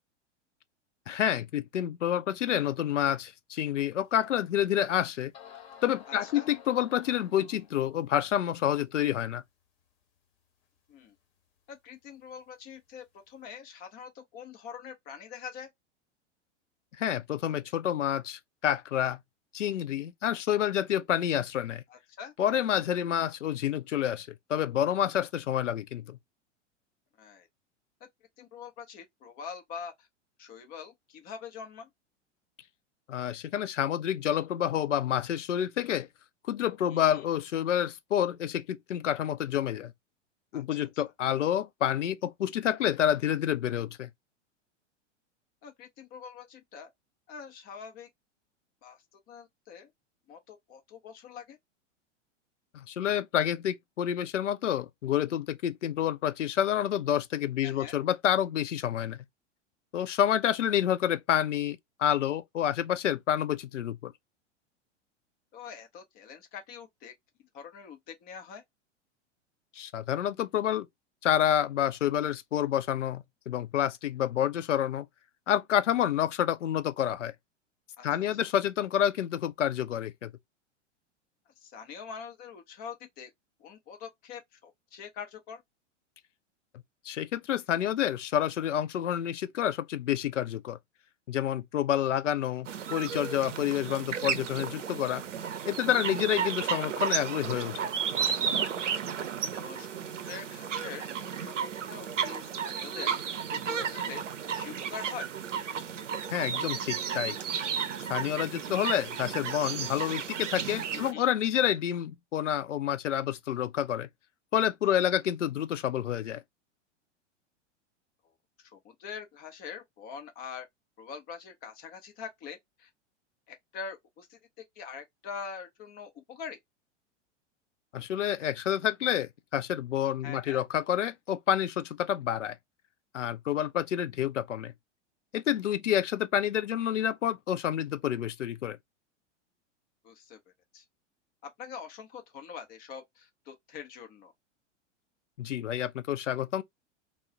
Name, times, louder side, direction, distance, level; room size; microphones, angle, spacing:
voice 1, 1.1-5.3 5.8-9.4 17.0-19.2 19.5-21.8 22.4-26.2 33.1-36.1 36.5-39.9 40.5-44.1 52.7-59.2 59.9-64.1 69.7-70.9 71.2-75.1 75.5-77.3 78.0-80.3 87.0-90.8 91.3-95.2 95.6-97.8 106.3-107.4 108.1-114.1 114.5-116.4 127.9-132.6 133.1-134.7 135.3-138.8 145.4-146.6, left 10 dB, 75° left, 0.5 m, -28 dB
sound 1, 4.2-4.3 5.0-5.1 5.3-7.8, left 8 dB, 55° left, 0.9 m, -51 dB
voice 2, 6.1-6.5 10.9-11.1 11.7-15.7 21.9-22.3 27.2-27.5 28.4-30.1 30.4-31.9 36.9-37.2 40.5-40.9 45.6-46.9 47.3-48.1 48.8-49.9 50.3-51.6 57.6-58.0 65.5-67.1 67.5-68.6 78.0-78.1 81.5-83.3 83.6-85.6 99.5-103.1 103.5-105.3 110.9-111.3 114.8-115.0 118.6-120.7 121.0-122.9 123.5-124.4 124.8-126.6 130.2-130.6 140.0-140.4 140.7-140.8 141.4-144.3, left 6 dB, 25° left, 0.5 m, -44 dB
sound 2, 92.6-111.1, right 7 dB, 75° right, 0.6 m, -33 dB
2.3 x 2.1 x 3.7 m
figure-of-eight pair, 95°, 37 cm